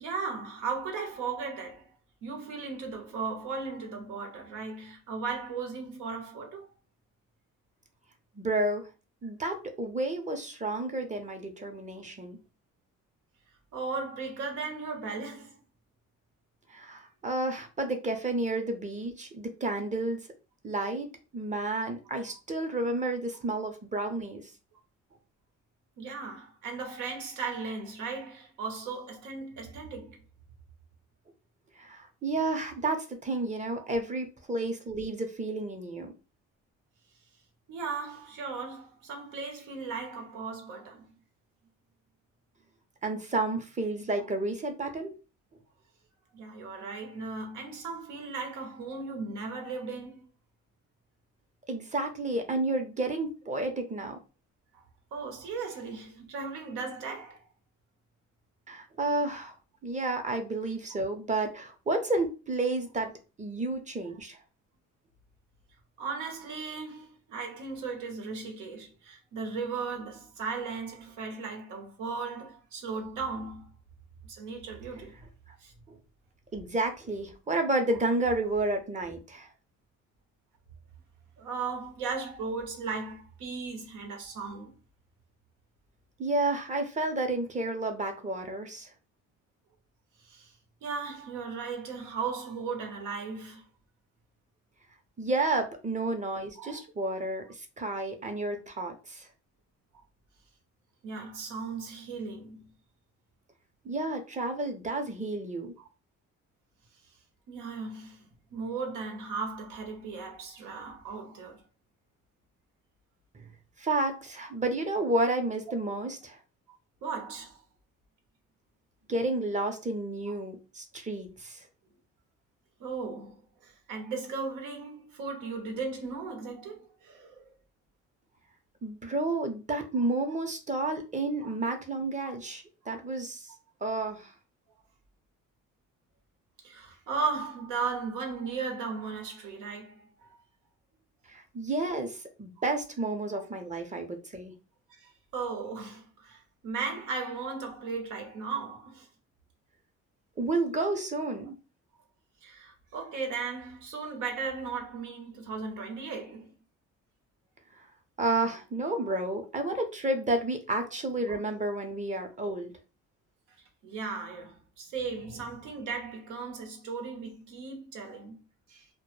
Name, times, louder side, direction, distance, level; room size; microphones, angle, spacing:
voice 1, 0.0-1.9 2.2-6.7 13.7-15.6 26.0-30.2 37.7-41.1 46.3-50.3 54.7-54.8 55.1-57.4 66.0-73.7 74.2-75.2 75.6-75.7 81.4-84.8 90.2-90.5 90.8-93.6 96.6-96.8 101.0-102.7 105.8-105.9 107.5-111.6 117.0-117.6 120.3-120.4 122.8-127.6 131.4-131.5 132.2-132.3 132.8-133.0 136.6-140.4 143.3-143.4 144.9-149.1 152.4-156.5 158.9-159.2 161.3-161.4 163.5-163.6 163.8-168.9, right 4 dB, 90° right, 0.8 m, -37 dB
voice 2, 8.3-8.9 9.2-12.4 16.7-20.2 20.6-21.1 21.3-24.5 31.8-36.1 43.0-45.1 51.7-54.2 58.7-59.6 59.8-63.1 63.4-64.4 76.5-79.5 86.2-88.9 95.2-99.3 103.8-105.7 113.3-113.5 113.8-116.4 119.1-121.6 128.8-133.5 133.8-134.3 141.3-144.5 150.4-151.6 158.2-162.7, right 2 dB, 25° right, 0.6 m, -31 dB
2.1 x 2.1 x 3.1 m
cardioid pair, 90°, 30 cm